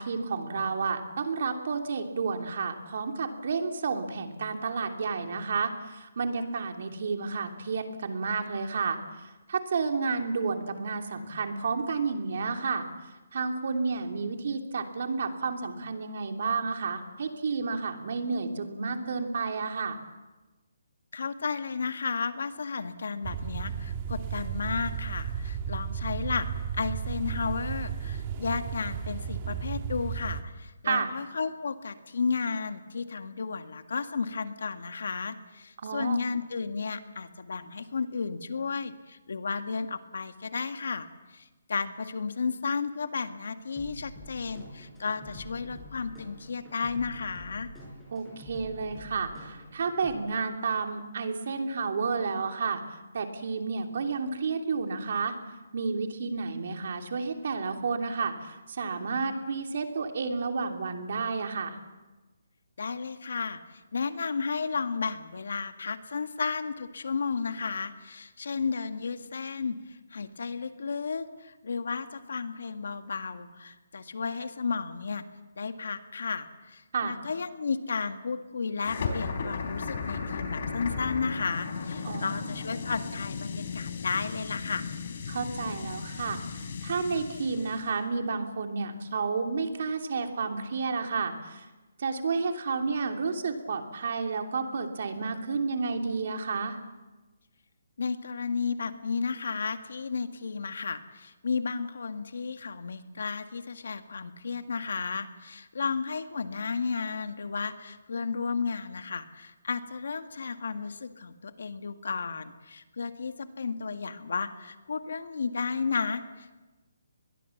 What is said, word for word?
ทีมของเราอะต้องรับโปรเจกต์ด่วนค่ะพร้อมกับเร่งส่งแผนการตลาดใหญ่นะคะบรรยากาศในทีมอะค่ะเครียดกันมากเลยค่ะถ้าเจองานด่วนกับงานสำคัญพร้อมกันอย่างเงี้ยค่ะทางคุณเนี่ยมีวิธีจัดลำดับความสำคัญยังไงบ้างอะคะให้ทีมอะค่ะไม่เหนื่อยจนมากเกินไปอะค่ะเข้าใจเลยนะคะว่าสถานการณ์แบบเนี้ยกดดันมากค่ะลองใช้หลัก ไอเซนฮาวเวอร์ แยกงานเป็นสี่ประเภทดูค่ะแล้วค่ะค่อยๆโฟกัสที่งานที่ทั้งด่วนแล้วก็สำคัญก่อนนะคะอ๋อ ส่วนงานอื่นเนี่ยอาจจะแบ่งให้คนอื่นช่วยหรือว่าเลื่อนออกไปก็ได้ค่ะการประชุมสั้นๆเพื่อแบ่งหน้าที่ให้ชัดเจนก็จะช่วยลดความตึงเครียดได้นะคะ โอเคเลยค่ะ ถ้าแบ่งงานตาม ไอเซนฮาวเวอร์ แล้วอะค่ะ แต่ทีมเนี่ยก็ยังเครียดอยู่นะคะ มีวิธีไหนไหมคะช่วยให้แต่ละคนนะคะสามารถรีเซ็ตตัวเองระหว่างวันได้อะค่ะได้เลยค่ะแนะนำให้ลองแบ่งเวลาพักสั้นๆทุกชั่วโมงนะคะเช่นเดินยืดเส้นหายใจลึกๆหรือว่าจะฟังเพลงเบาๆจะช่วยให้สมองเนี่ยได้พักค่ะค่ะแล้วก็ยังมีการพูดคุยแลกเปลี่ยนความรู้สึกในทีมแบบสั้นๆนะคะอ๋อ ก็จะช่วยผ่อนคลายบรรยากาศได้เลยล่ะค่ะ เข้าใจแล้วค่ะ ถ้าในทีมนะคะมีบางคนเนี่ยเขาไม่กล้าแชร์ความเครียดอะค่ะจะช่วยให้เขาเนี่ยรู้สึกปลอดภัยแล้วก็เปิดใจมากขึ้นยังไงดีอะคะในกรณีแบบนี้นะคะที่ในทีมอะค่ะมีบางคนที่เขาไม่กล้าที่จะแชร์ความเครียดนะคะลองให้หัวหน้างานหรือว่าเพื่อนร่วมงานนะคะอาจจะเริ่มแชร์ความรู้สึกของตัวเองดูก่อนเพื่อที่จะเป็นตัวอย่างว่าพูดเรื่องนี้ได้นะ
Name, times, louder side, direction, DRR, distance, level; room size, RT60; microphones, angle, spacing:
voice 1, 0.0-9.0 9.5-12.9 13.3-20.0 30.8-31.1 35.8-36.2 48.1-52.8 53.1-55.4 55.7-61.8 76.9-77.2 82.0-82.4 85.3-91.6 92.0-96.8, right 4 dB, 55° right, 4 dB, 3.0 m, -31 dB
voice 2, 21.1-26.5 26.8-47.7 62.8-63.6 63.9-75.2 75.6-84.9 98.0-116.6, left 5 dB, 70° left, 8 dB, 1.8 m, -33 dB
sound 1, 23.2-30.4, right 8 dB, 30° right, 1.6 m, -34 dB
sound 2, 43.8-50.2, equal, 10° left, 6.3 m, -46 dB
sound 3, 78.8-87.9, left 5 dB, 45° left, 3.8 m, -35 dB
24.0 x 21.5 x 7.2 m, 1.1 s
hypercardioid pair, 170°, 0 cm